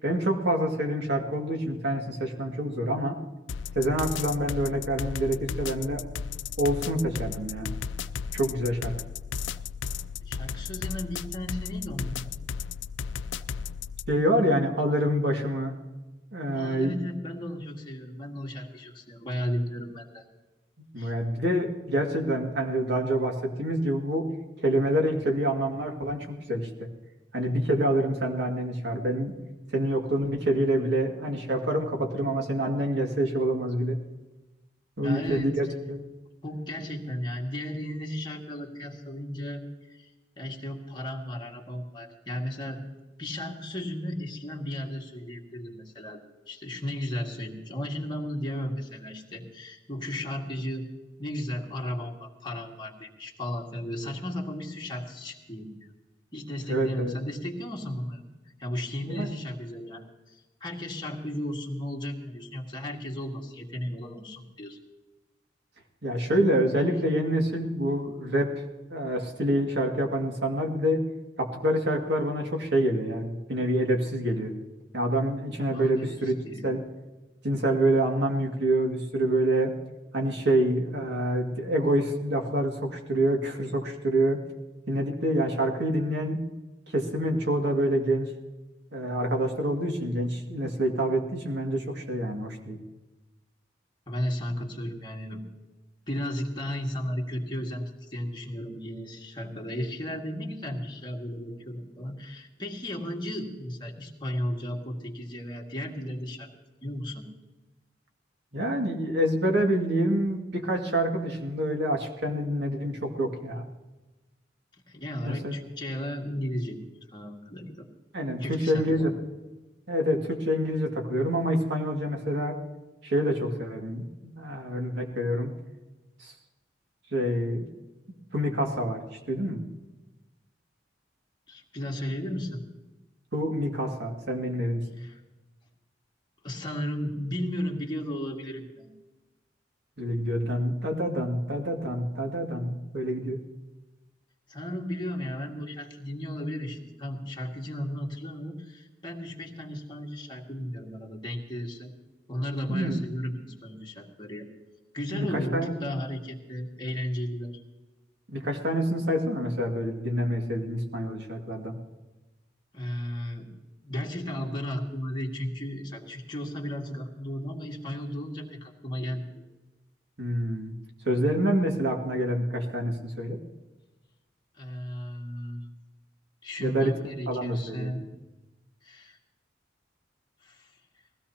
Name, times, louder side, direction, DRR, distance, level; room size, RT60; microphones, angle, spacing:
voice 1, 0.0-3.2 3.8-6.0 6.6-7.7 8.3-8.9 14.1-15.7 16.3-17.0 20.9-24.3 24.6-26.9 27.3-29.3 29.7-34.0 35.0-36.0 56.7-57.1 59.1-59.3 66.0-68.5 68.9-71.0 71.4-74.5 74.9-76.3 76.6-76.8 77.4-79.7 80.1-84.4 84.9-86.4 86.9-88.3 88.9-92.8 108.5-113.6 115.2-115.5 118.1-119.1 119.9-122.5 123.0-125.5 126.2-126.3 127.1-127.7 128.3-129.6 133.3-134.8 140.0-143.4 152.7-153.0 155.1-155.7 158.3-161.8 170.2-170.7 171.0-173.4 176.6-176.9 177.3-178.0, right 1 dB, 65° right, 2 dB, 2.2 m, -27 dB
trap drum loop, 3.5-14.2, left 6 dB, 85° left, 0.5 m, -35 dB
voice 2, 10.2-12.4 16.5-20.2 21.0-21.1 35.0-35.6 36.4-39.6 39.9-40.1 40.4-42.8 43.2-46.2 46.5-50.9 51.2-55.8 56.3-58.3 58.6-64.8 75.7-76.2 76.5-76.7 94.1-95.4 96.1-106.5 106.8-107.3 114.9-116.8 117.1-117.8 118.4-119.1 131.5-132.6 135.0-135.2 136.4-138.9 144.5-151.9 152.3-154.5 154.9-157.6 162.7-163.5 163.8-169.4 174.6-175.7 176.4-178.1 178.8-179.2 180.4-180.7, equal, 25° left, -1 dB, 2.0 m, -34 dB
21.0 x 16.0 x 2.9 m, 1.1 s
head